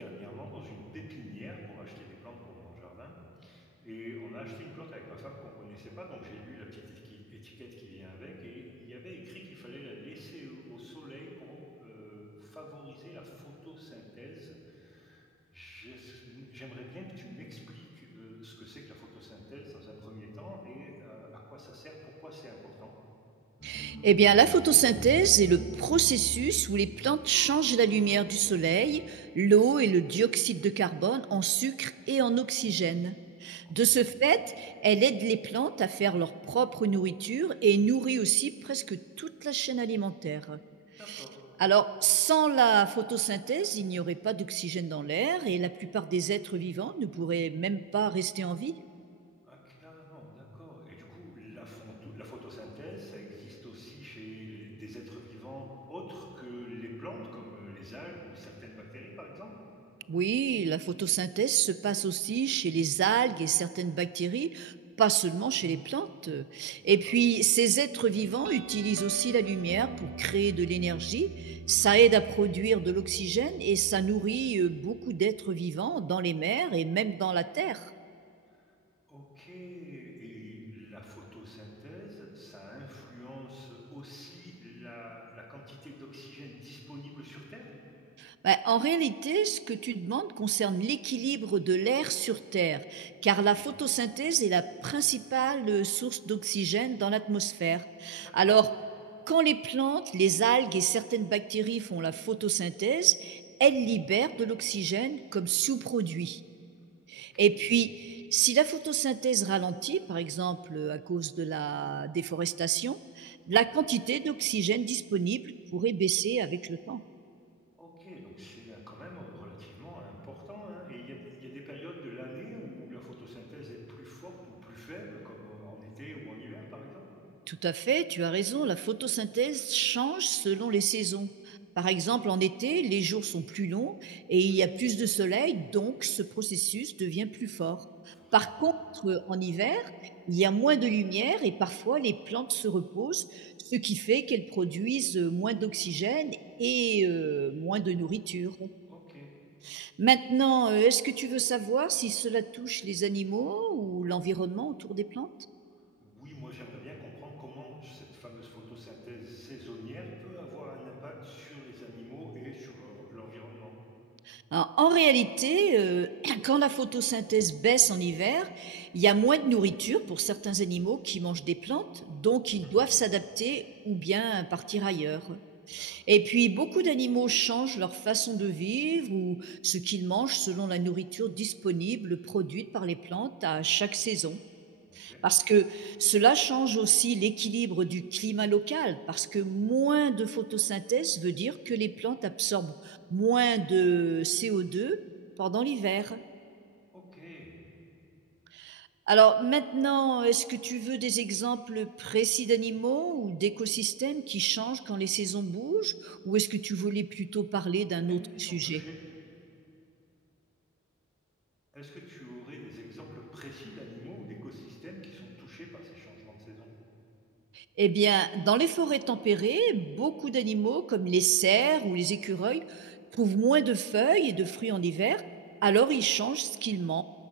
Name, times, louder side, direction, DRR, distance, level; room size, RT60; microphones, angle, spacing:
voice 1, 0.0-15.3 15.5-22.9 33.9-34.1 41.0-41.4 49.4-59.5 66.8-67.2 71.7-71.9 78.5-78.6 79.1-87.7 93.5-93.6 98.2-98.5 103.8-103.9 107.3-107.7 113.5-113.7 117.8-127.0 138.1-138.4 148.9-149.3 156.0-163.7 172.5-172.7 175.7-176.1 184.9-185.2 196.9-197.6 208.1-209.0 211.7-216.7, equal, ahead, -4 dB, 2.4 m, -47 dB
sound 1, 23.6-29.1, equal, 25° left, 2.3 m, -42 dB
voice 2, 23.6-33.2 33.4-40.6 41.1-41.2 41.6-48.7 60.1-64.7 65.0-77.8 88.2-98.7 99.3-106.4 107.1-117.0 127.5-137.8 138.3-139.9 140.3-148.7 149.7-155.3 164.3-175.4 175.7-184.4 185.0-195.0 195.4-196.2 198.5-208.8 217.6-225.2 225.6-227.0, right 8 dB, 50° right, 18 dB, 0.3 m, -27 dB
sound 2, 68.2-75.4, right 4 dB, 90° right, 0.6 m, -43 dB
20.0 x 11.0 x 4.8 m, 2.6 s
head